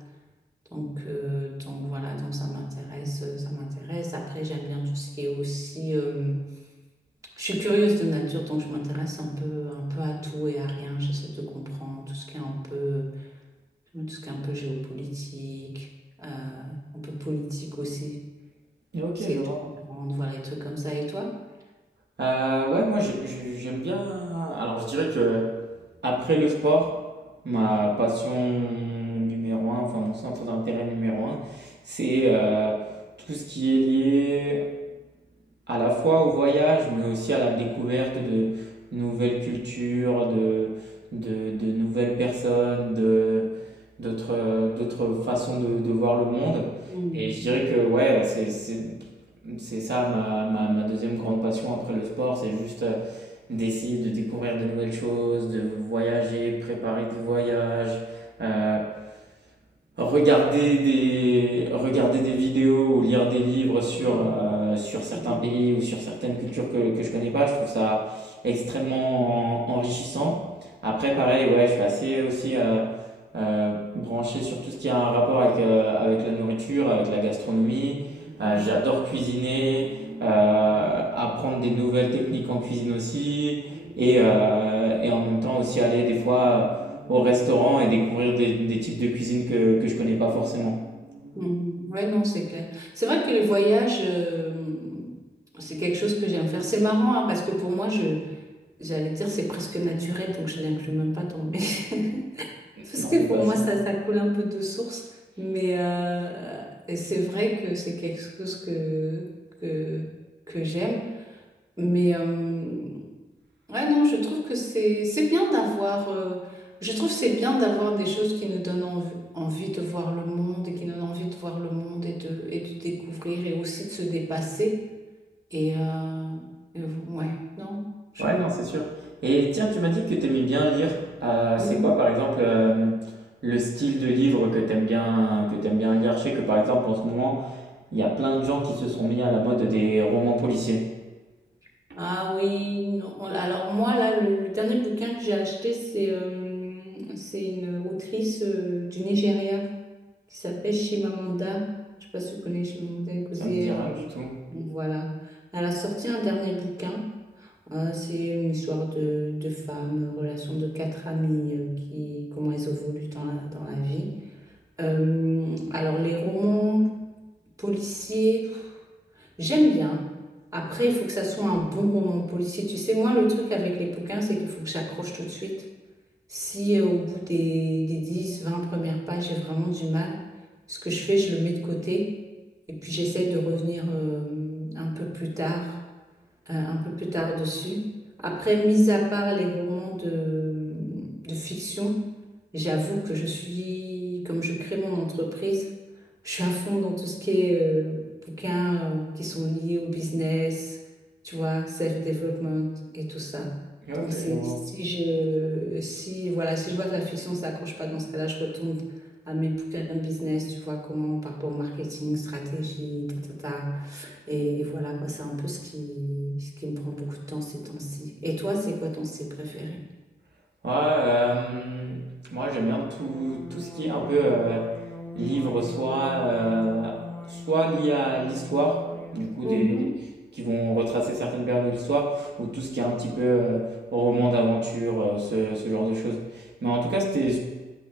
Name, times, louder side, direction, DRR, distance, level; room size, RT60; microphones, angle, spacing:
voice 1, 0.7-6.5 7.4-13.1 13.9-15.9 16.2-18.2 19.2-19.4 19.9-21.3 46.9-47.6 63.9-64.3 65.1-65.4 78.4-78.7 91.4-95.1 95.5-98.4 98.8-102.5 102.8-105.0 105.4-109.3 109.6-110.1 110.5-111.4 111.8-113.0 113.7-124.8 125.5-126.5 126.7-127.8 128.1-128.6 131.6-131.9 142.0-149.7 150.3-151.7 152.1-153.9 154.5-157.0 157.4-164.1 164.8-166.9 167.6-168.7 169.2-170.1 170.5-175.5 176.3-180.2 180.7-182.1 182.7-185.8 186.5-187.8 188.2-192.0 192.5-195.7 196.2-198.0 198.4-200.8 201.2-203.5 203.9-208.8 209.3-219.8 229.4-229.9, equal, 20° right, -2 dB, 2.0 m, -28 dB
voice 2, 18.9-19.6 22.2-25.6 26.0-27.0 27.4-32.9 33.3-34.7 35.7-43.5 44.0-46.8 47.1-49.1 49.4-59.0 60.0-73.0 73.3-91.4 103.0-103.4 128.2-128.9 129.2-133.0 133.4-137.6 137.9-140.9 141.9-142.0 153.3-154.4 203.9-204.6 220.6-224.8 225.1-229.7 230.4-237.4, right 1 dB, 75° right, -2 dB, 1.0 m, -24 dB
sound 1, 222.7-229.5, left 2 dB, 10° left, 0.7 m, -39 dB
9.7 x 5.7 x 3.4 m, 1.2 s
wide cardioid pair, 45°, 18 cm